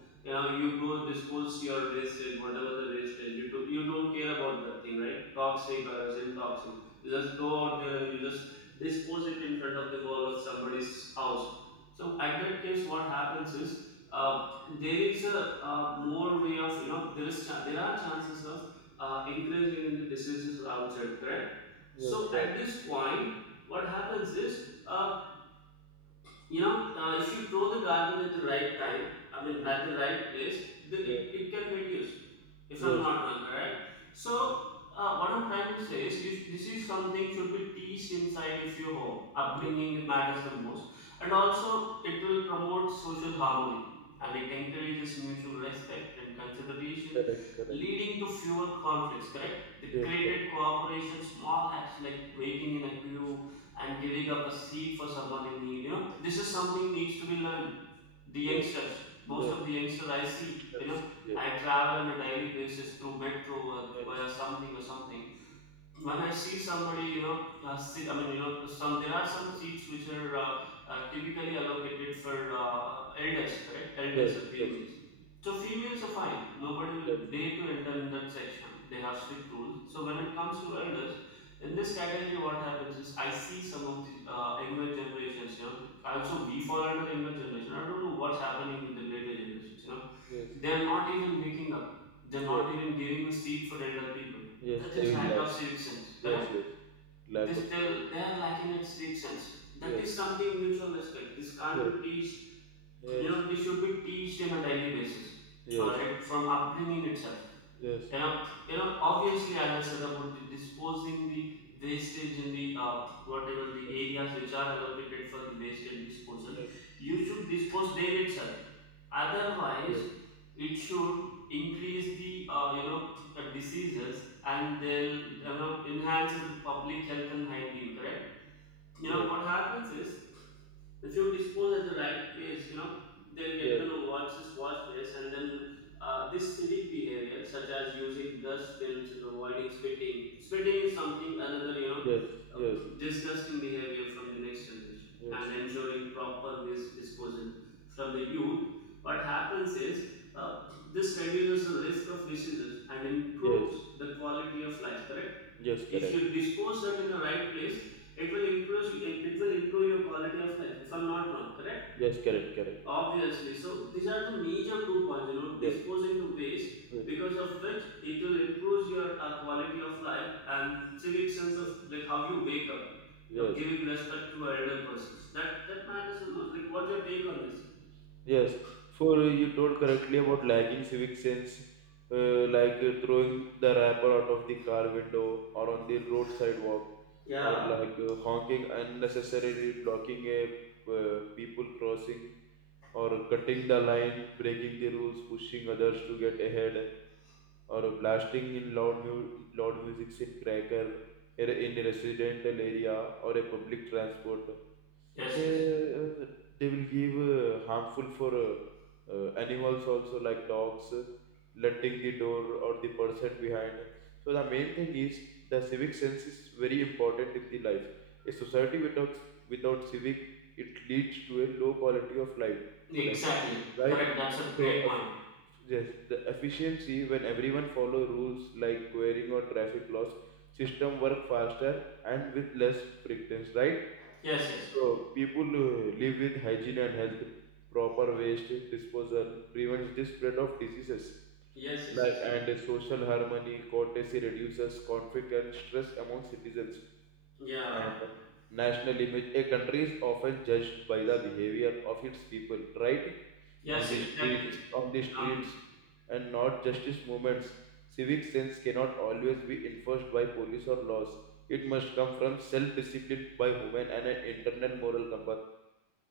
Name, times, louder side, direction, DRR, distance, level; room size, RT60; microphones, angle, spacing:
voice 1, 0.2-6.7 7.0-11.5 12.0-13.7 14.1-18.6 19.0-21.4 22.0-23.3 23.7-24.6 24.8-25.2 26.5-32.1 32.7-33.8 34.1-34.5 34.9-43.8 44.2-47.2 47.7-57.7 58.3-59.0 59.2-61.0 61.3-65.2 65.9-74.8 75.4-85.7 86.0-91.8 92.2-94.4 94.8-96.4 97.3-99.5 99.7-102.3 103.1-105.3 105.8-107.4 108.1-111.5 111.7-113.0 113.3-118.6 119.1-120.0 120.5-128.2 128.9-130.4 131.0-132.9 133.3-135.6 136.0-142.1 142.5-144.9 145.3-147.5 148.0-148.7 149.0-150.0 150.3-155.3 155.9-157.8 158.2-161.8 162.9-166.7 167.0-172.8 173.3-177.5 186.2-186.3 187.3-187.7 205.2-205.6 222.9-225.1 234.2-234.7 241.6-242.0 247.4-248.0 253.6-254.5 255.1-255.4, left 1 dB, 45° left, -8 dB, 3.9 m, -35 dB
voice 2, 22.0-22.5 29.5-29.8 31.1-31.2 32.8-33.0 39.6-39.7 47.1-47.4 47.7-47.8 49.9-50.4 58.5-58.7 59.4-59.6 60.7-60.9 61.3-61.4 63.9-64.1 74.1-74.7 77.1-77.2 80.2-80.3 90.3-90.5 92.5-92.7 94.6-95.4 96.2-96.6 97.3-97.5 99.8-100.0 101.7-101.9 103.0-103.3 105.7-105.9 107.8-108.0 113.9-114.0 116.6-116.7 119.8-120.1 129.1-129.3 133.6-133.8 142.0-142.2 142.5-142.8 145.2-145.4 147.2-147.3 153.4-153.6 155.6-156.1 162.0-162.8 165.6-165.8 166.9-167.1 171.6-171.7 173.3-173.6 178.3-178.5 179.0-181.6 182.1-186.8 187.4-190.5 190.9-192.3 192.9-196.9 197.7-199.3 199.5-201.0 201.4-204.4 205.3-206.3 206.6-208.6 209.1-211.0 211.6-213.7 214.3-215.1 215.5-216.2 216.6-217.3 217.6-217.8 218.3-219.1 219.6-220.1 220.8-222.6 223.0-223.2 223.8-224.0 224.6-224.9 225.7-230.1 230.6-232.8 233.1-233.7 234.7-237.1 237.7-238.6 238.9-241.0 241.9-246.7 247.7-247.9 248.5-253.0 253.7-254.4 254.7-255.5 256.1-257.4 258.0-261.1 261.5-265.4, right 9 dB, 80° right, 4 dB, 2.0 m, -32 dB
7.6 x 3.8 x 5.1 m, 0.94 s
omnidirectional pair, 4.0 m